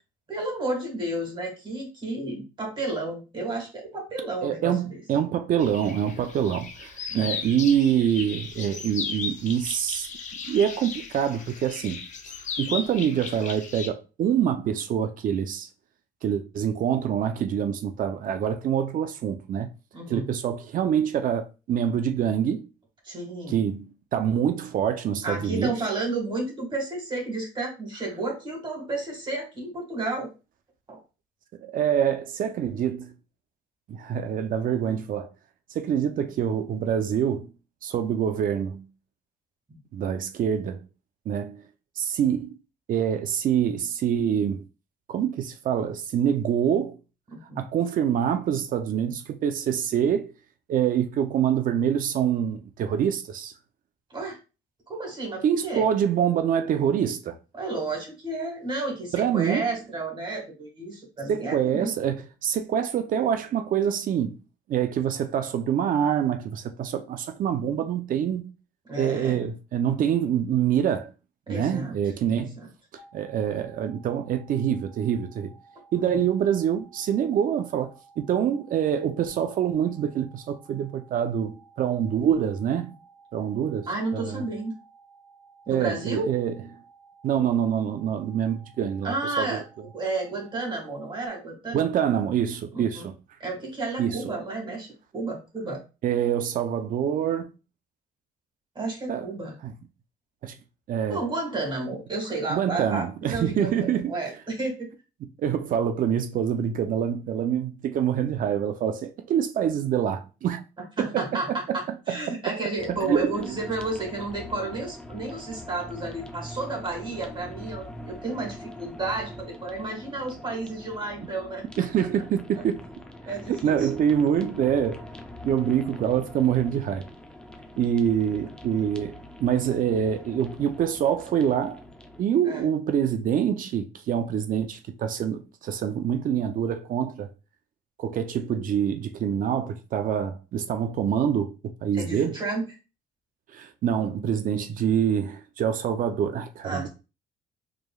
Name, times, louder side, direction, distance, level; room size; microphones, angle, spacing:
voice 1, 0.3-5.0 7.1-7.3 19.9-20.3 23.0-23.6 25.2-30.3 30.9-31.0 47.3-47.6 54.1-54.4 54.9-55.9 57.5-61.9 68.9-69.5 71.5-72.0 72.3-72.7 75.9-76.2 83.9-84.7 85.7-86.3 89.0-89.6 89.9-91.9 92.7-93.0 93.4-95.8 98.8-99.5 101.1-104.9 111.0-122.1 122.6-122.7 123.3-123.9 132.4-132.7 141.9-142.7 146.6-146.9, right 2 dB, 30° right, 2.0 m, -32 dB
voice 2, 4.4-10.1 10.5-15.7 16.2-19.7 20.1-22.6 23.5-25.7 31.6-33.1 33.9-35.3 35.7-37.5 37.8-38.8 39.9-40.8 41.3-41.6 42.0-42.5 42.9-44.6 45.1-47.0 47.6-50.3 50.7-53.5 55.4-57.4 59.1-59.7 61.3-64.4 64.7-68.5 69.0-71.1 71.5-72.6 73.1-75.5 75.9-82.9 83.3-84.5 85.7-86.5 87.2-89.6 91.7-93.1 94.0-94.2 96.0-97.5 99.1-99.3 99.6-99.7 100.4-100.5 100.9-101.2 102.5-104.1 105.4-110.6 111.0-112.6 113.0-113.6 121.8-122.8 123.5-125.0 125.4-127.1 127.8-129.1 129.4-131.8 132.2-137.3 138.0-142.4 143.5-146.9, right 9 dB, 55° right, 0.7 m, -25 dB
sound 1, 5.6-13.9, left 5 dB, 45° left, 0.8 m, -36 dB
sound 2, 73.0-91.3, right 4 dB, 75° left, 1.4 m, -55 dB
sound 3, 112.8-132.2, left 1 dB, 5° left, 0.6 m, -43 dB
5.0 x 3.1 x 2.4 m
cardioid pair, 110°, 17 cm